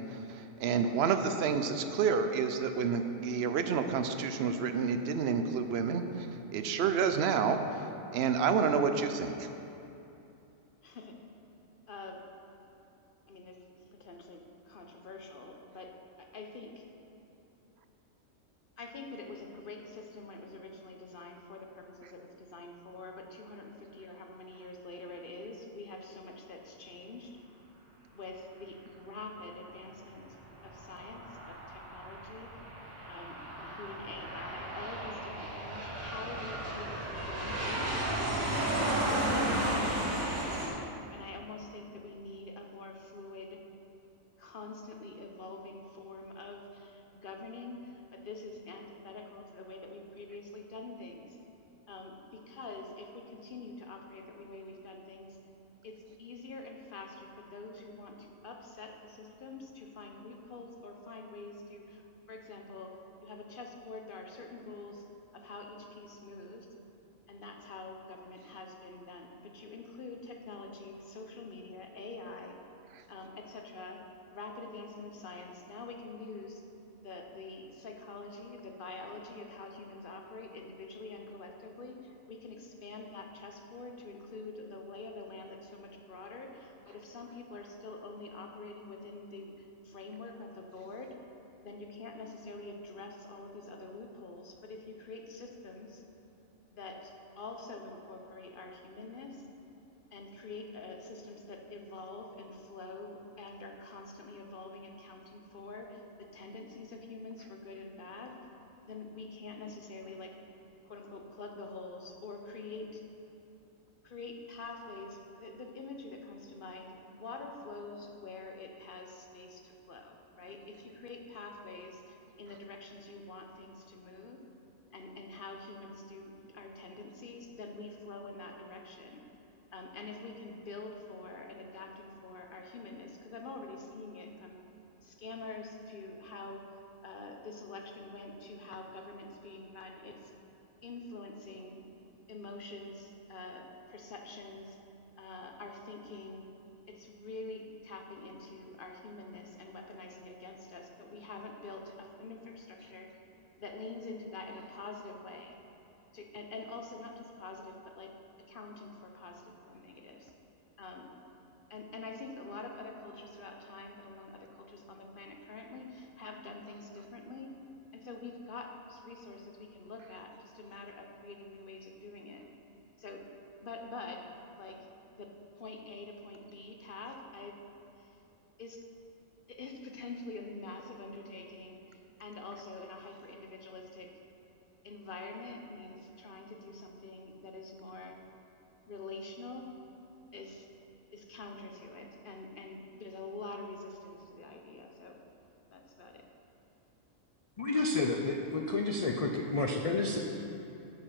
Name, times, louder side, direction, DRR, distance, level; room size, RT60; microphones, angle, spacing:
voice 1, 0.1-6.3 6.5-7.6 8.1-9.5, right 6 dB, 60° right, 8 dB, 0.8 m, -29 dB
voice 2, 10.8-11.2 11.9-12.2 13.3-15.9 16.2-16.8 18.8-27.4 28.1-30.4 30.6-32.6 33.1-38.0 38.8-43.6 44.4-51.4 51.9-55.4 55.8-62.9 63.2-65.0 65.3-66.7 67.3-72.6 73.1-74.0 74.3-76.6 77.0-91.2 91.6-96.0 96.7-99.4 100.1-108.4 108.9-110.3 110.8-113.0 114.0-124.5 124.9-129.2 129.7-134.6 135.0-136.6 137.0-140.3 140.8-141.8 142.3-144.8 145.2-146.5 146.9-153.1 153.6-155.5 156.1-158.1 158.4-160.3 160.8-161.1 161.7-167.5 167.9-172.4 173.0-173.2 173.6-174.2 174.6-174.8 175.1-175.3 175.6-177.6 178.0-178.2 178.6-178.8 179.5-184.1 184.8-188.2 188.9-189.7 190.3-190.7 191.1-195.2 195.7-196.2, left 3 dB, 45° left, 3 dB, 0.9 m, -46 dB
Aircraft, 30.5-40.7, right 1 dB, 90° right, 2.1 m, -34 dB
voice 3, 197.6-200.2, left 3 dB, 65° left, 2 dB, 0.3 m, -30 dB
9.8 x 6.9 x 5.8 m, 2.8 s
omnidirectional pair, 1.4 m